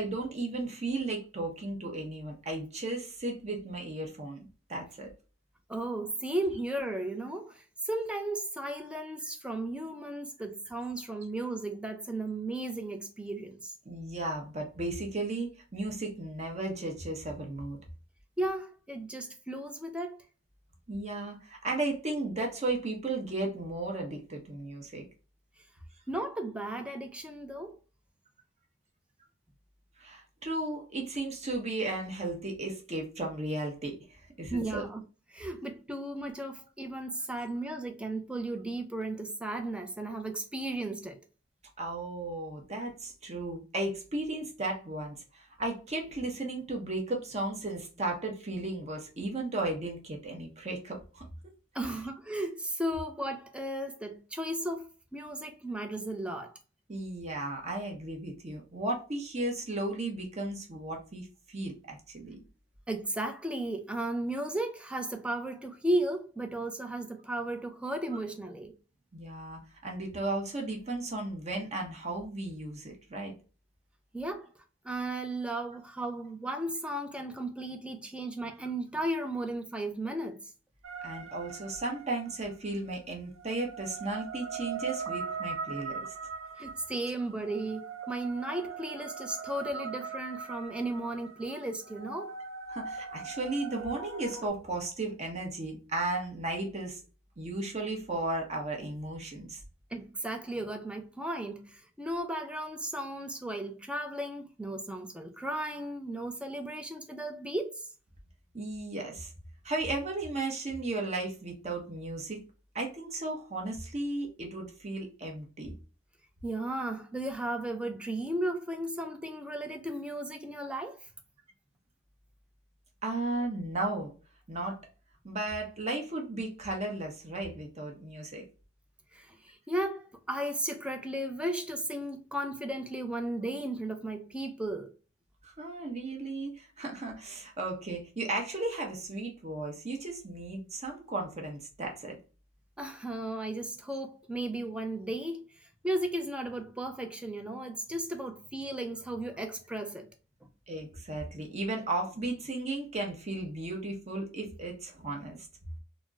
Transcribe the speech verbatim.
I don't even feel like talking to anyone. I just sit with my earphone. That's it. Oh, same here, you know. Sometimes silence from humans, but sounds from music. That's an amazing experience. Yeah, but basically, music never judges our mood. Yeah, it just flows with it. Yeah, and I think that's why people get more addicted to music. Not a bad addiction though. True, it seems to be an healthy escape from reality, isn't it? Yeah. But too much of even sad music can pull you deeper into sadness, and I have experienced it. Oh, that's true. I experienced that once. I kept listening to breakup songs and started feeling worse, even though I didn't get any breakup. So, what is the choice of music matters a lot. Yeah, I agree with you. What we hear slowly becomes what we feel, actually. Exactly, and music has the power to heal, but also has the power to hurt emotionally. Yeah, and it also depends on when and how we use it, right? Yep, I love how one song can completely change my entire mood in five minutes. And also, sometimes I feel my entire personality changes with my playlist. Same, buddy. My night playlist is totally different from any morning playlist, you know? Actually, the morning is for positive energy, and night is usually for our emotions. Exactly, you got my point. No background sounds while traveling, no songs while crying, no celebrations without beats. Yes. Have you ever imagined your life without music? I think so. Honestly, it would feel empty. Yeah, do you have ever dreamed of doing something related to music in your life? Ah, no, not. But life would be colorless, right, without music. Yep, I secretly wish to sing confidently one day in front of my people. Huh, really? Okay, you actually have a sweet voice. You just need some confidence. That's it. Uh, I just hope maybe one day music is not about perfection, you know, it's just about feelings, how you express it. Exactly. Even offbeat singing can feel beautiful if it's honest.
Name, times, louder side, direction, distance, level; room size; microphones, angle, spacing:
voice 1, 0.0-5.1 13.9-17.8 20.9-25.1 30.0-34.0 34.4-34.8 41.8-51.2 56.9-62.4 69.1-73.3 81.0-86.1 92.7-97.0 97.4-99.6 108.5-109.3 109.6-112.5 112.7-115.7 123.0-124.1 124.5-124.8 125.2-128.4 135.4-142.2 150.7-155.5, right 2 dB, 35° right, 0.9 m, -35 dB
voice 2, 5.7-13.7 18.4-20.2 26.1-27.7 34.5-35.0 35.3-41.2 51.7-56.5 62.9-68.7 74.1-74.5 74.8-80.4 86.6-92.3 99.9-107.9 116.4-121.1 129.1-134.9 142.8-150.1, right 1 dB, 5° right, 0.4 m, -35 dB
sound 1, 80.8-82.4 83.4-94.5, right 5 dB, 85° right, 0.6 m, -40 dB
4.0 x 2.0 x 2.3 m
head